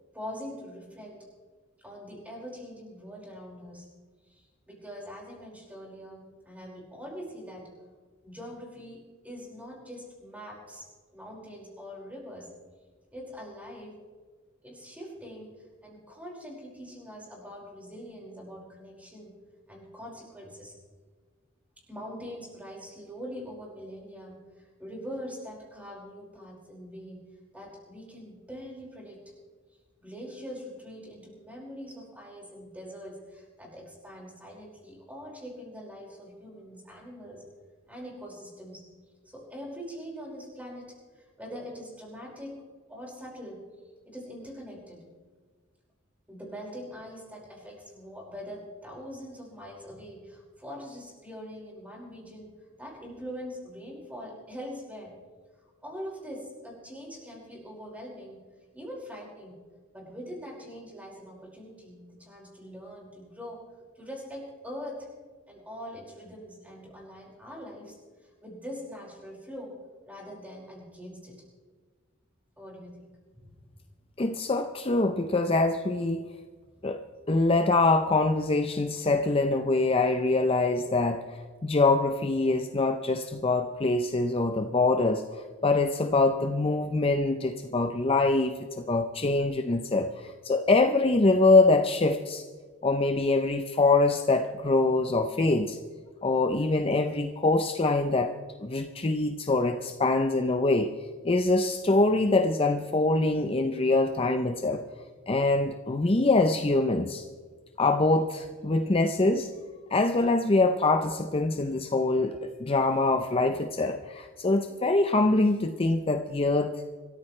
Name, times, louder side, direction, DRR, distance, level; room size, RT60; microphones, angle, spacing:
voice 1, 0.1-1.2 1.8-3.9 4.3-7.7 8.2-10.8 11.1-12.5 13.1-14.0 14.6-15.5 15.8-19.3 19.7-20.7 21.9-27.2 27.5-29.2 30.0-37.4 37.9-38.8 39.3-42.6 42.9-45.0 46.3-52.5 52.8-55.1 55.8-58.4 58.7-59.6 59.9-63.6 63.9-65.1 65.5-67.9 68.4-69.7 70.0-71.4 72.6-73.0 79.1-79.2, equal, 10° right, -3 dB, 5.3 m, -43 dB
voice 2, 74.2-76.2 76.8-77.0 77.3-92.4 92.8-95.8 96.2-98.3 98.6-100.9 101.2-104.8 105.3-107.2 107.8-109.5 109.9-116.7, left 2 dB, 30° left, 6 dB, 0.6 m, -24 dB
25.5 x 14.0 x 3.3 m, 1.5 s
head